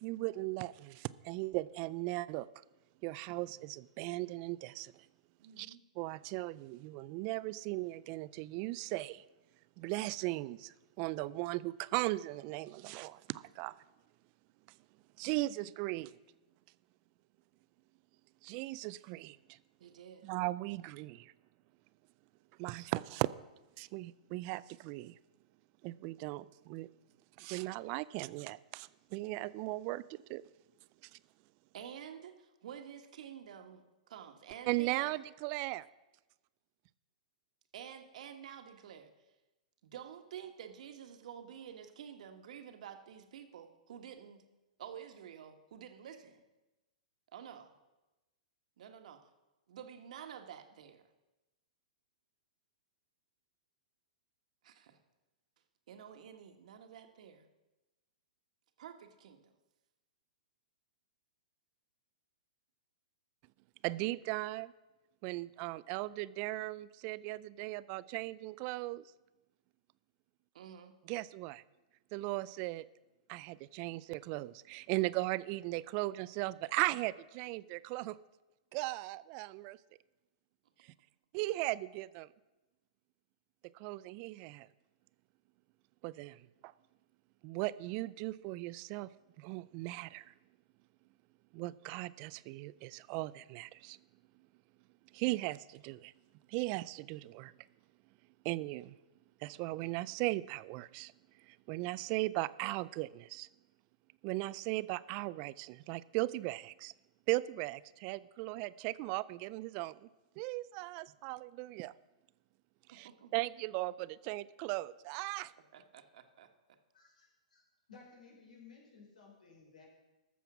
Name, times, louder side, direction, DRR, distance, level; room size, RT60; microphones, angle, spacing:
voice 1, 0.0-2.5 3.0-5.1 5.6-9.2 9.8-13.8 15.2-16.2 18.4-19.6 20.2-21.3 22.6-23.3 23.8-25.1 25.8-26.9 27.4-30.4 34.7-35.9 63.8-64.7 65.2-69.0 71.1-71.6 72.1-72.9 73.3-78.2 78.7-79.8 80.8-80.9 81.3-82.3 83.7-84.7 86.0-86.7 87.4-89.1 89.4-90.3 91.5-94.0 95.1-96.1 96.5-97.5 98.4-99.0 99.4-101.1 101.5-103.5 104.2-106.9 107.3-110.1 110.4-111.9 112.9-115.5, right 19 dB, 40° right, 18 dB, 0.4 m, -37 dB
voice 2, 5.4-5.8 19.8-20.3 31.7-35.1 37.7-39.1 39.8-44.4 44.8-46.4 47.3-47.7 48.8-49.2 49.7-51.0 54.6-55.0 55.9-57.5 58.8-59.5 70.5-70.9 112.9-113.3 115.7-116.5, right 8 dB, 65° right, 7 dB, 1.3 m, -50 dB
voice 3, 116.9-117.6 117.9-119.9, left 5 dB, 90° left, -1 dB, 4.8 m, -58 dB
13.0 x 7.0 x 6.0 m, 1.1 s
hypercardioid pair, 120°, 4 cm